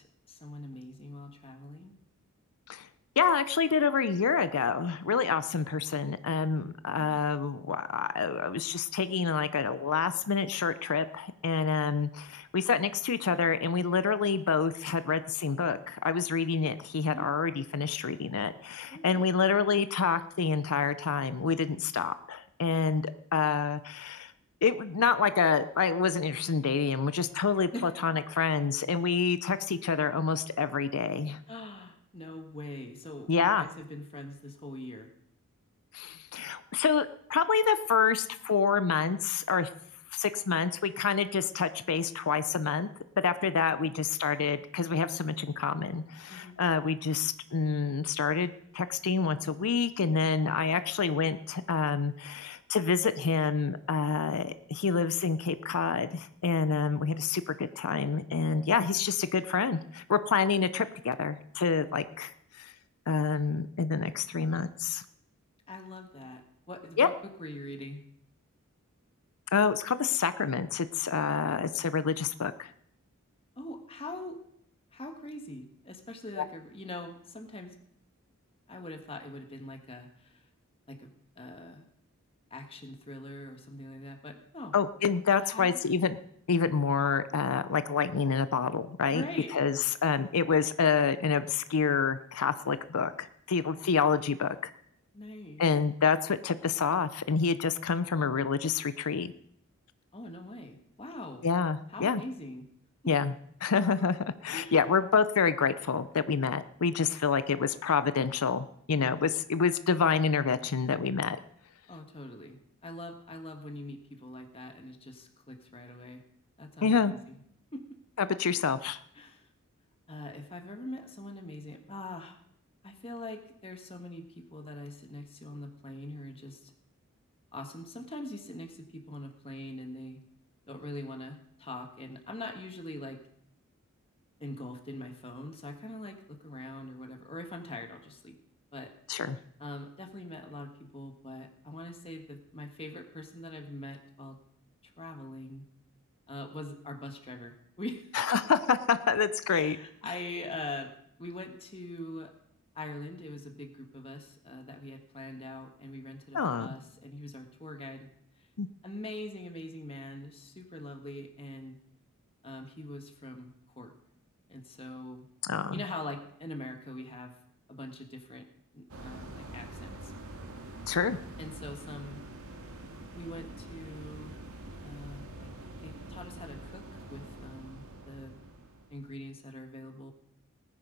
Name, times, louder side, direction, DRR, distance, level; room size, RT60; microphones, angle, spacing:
voice 1, 0.0-1.9 7.0-7.2 17.1-17.3 18.9-19.2 27.7-27.9 31.5-35.1 43.8-44.0 46.3-46.6 65.7-66.4 66.7-67.1 67.4-68.0 73.6-74.4 74.9-77.8 78.7-80.4 80.9-81.1 81.4-81.9 82.5-84.7 85.4-85.8 89.1-89.6 95.1-95.6 100.1-101.5 101.9-102.7 103.0-103.1 104.5-104.7 111.9-116.2 116.6-117.2 117.7-117.8 119.1-119.5 120.1-122.4 122.8-126.7 127.5-130.2 130.7-133.2 134.4-138.4 138.7-138.9 139.6-144.4 145.0-145.7 146.3-148.1 149.5-150.9 151.2-152.3 152.7-158.1 158.8-161.8 162.4-163.5 163.8-163.9 164.5-165.3 165.7-167.3 167.7-168.4 168.7-170.1 171.4-172.2 173.1-174.4 174.8-175.5 175.8-178.4 178.9-180.1, left 1 dB, 25° left, 5 dB, 1.4 m, -43 dB
voice 2, 3.2-24.3 24.6-31.4 33.3-33.7 35.9-39.7 40.1-42.9 43.2-62.7 63.1-65.0 67.0-67.1 69.5-72.7 76.4-76.5 84.7-86.2 86.5-89.2 89.5-94.6 95.6-99.3 101.4-102.2 103.1-103.3 103.6-111.4 116.8-117.1 118.2-119.0 139.1-139.4 148.1-149.8 156.3-156.7 158.6-158.7 165.4-165.7 170.9-171.2, left 6 dB, 90° left, 14 dB, 0.6 m, -28 dB
Big waves at a beach on the Atlantic Ocean, 168.9-179.1, right 1 dB, 90° right, 2.0 m, -45 dB
19.0 x 9.8 x 5.2 m, 0.68 s
head